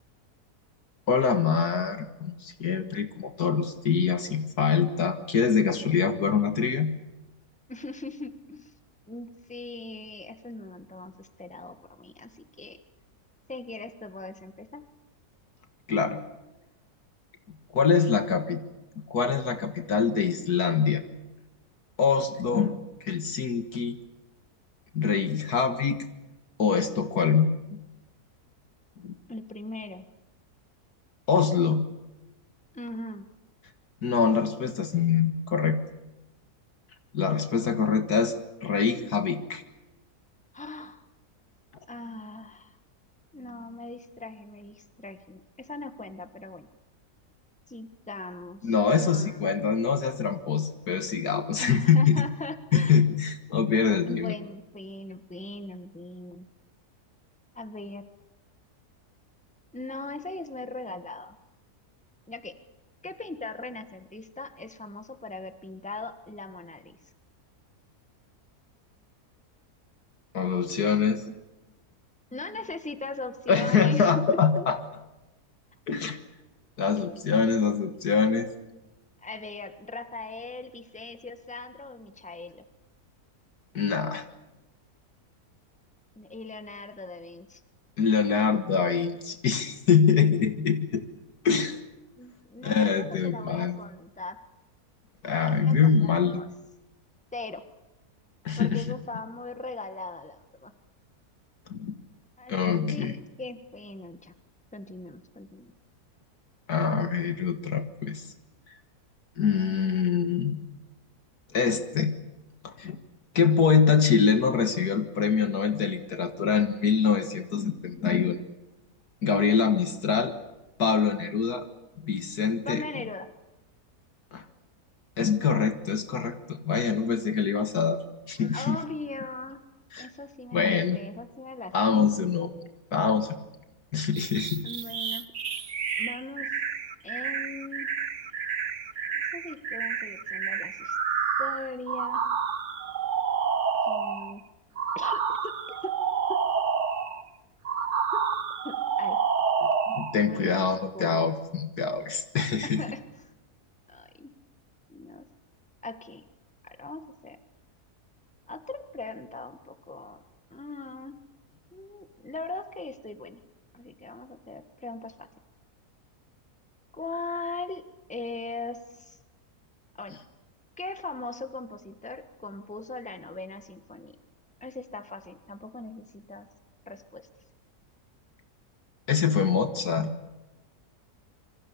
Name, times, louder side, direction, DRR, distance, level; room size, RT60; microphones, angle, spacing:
voice 1, 1.1-6.9 15.9-16.2 17.5-18.6 19.1-21.0 22.0-24.0 24.9-26.1 26.6-27.8 29.0-29.1 31.3-31.9 34.0-35.8 37.1-38.3 38.6-39.6 48.6-52.2 52.7-54.4 70.3-71.2 73.5-74.8 75.9-76.2 76.8-78.5 83.7-84.2 88.0-91.0 91.4-91.8 92.6-93.8 95.2-96.4 98.4-98.8 101.7-101.9 102.5-103.2 106.7-108.3 109.4-110.6 111.5-112.1 112.6-113.0 113.3-118.4 119.2-120.3 120.8-121.6 122.0-122.8 124.3-124.4 125.2-128.0 128.3-128.8 129.9-130.1 130.5-131.0 131.7-132.6 132.9-133.4 133.9-134.6 150.0-152.8 179.1-180.2, left 6 dB, 75° left, 9 dB, 2.1 m, -24 dB
voice 2, 7.7-8.7 9.1-12.8 13.5-14.8 29.3-30.0 32.7-33.2 40.5-41.0 41.9-42.8 43.3-46.7 47.7-49.4 51.6-53.0 53.7-56.5 57.5-58.0 59.7-61.4 62.3-62.5 63.0-67.0 72.3-74.7 76.8-77.2 79.2-82.6 86.2-87.6 92.2-94.4 95.4-96.5 97.3-97.6 98.6-100.7 102.4-102.6 102.9-104.3 104.7-105.7 122.6-123.3 128.4-129.6 130.0-132.0 134.6-135.3 136.0-136.6 137.0-137.9 139.3-141.0 141.4-142.3 143.9-144.4 144.9-145.9 146.3-146.4 148.6-149.2 149.9-150.0 150.3-150.6 150.9-151.2 152.6-153.0 153.9-154.3 154.9-155.3 155.8-156.2 156.6-157.4 158.5-160.2 160.5-161.2 161.7-163.4 163.7-165.3 166.9-167.8 168.1-169.2 170.0-170.2 170.8-174.1 174.6-176.5 176.9-177.3, left 3 dB, 5° left, 9 dB, 1.5 m, -40 dB
sound 1, 134.1-144.3 144.8-147.2 147.6-150.2, right 6 dB, 50° right, 1.4 m, -29 dB
27.0 x 25.0 x 6.9 m, 0.99 s
omnidirectional pair, 1.7 m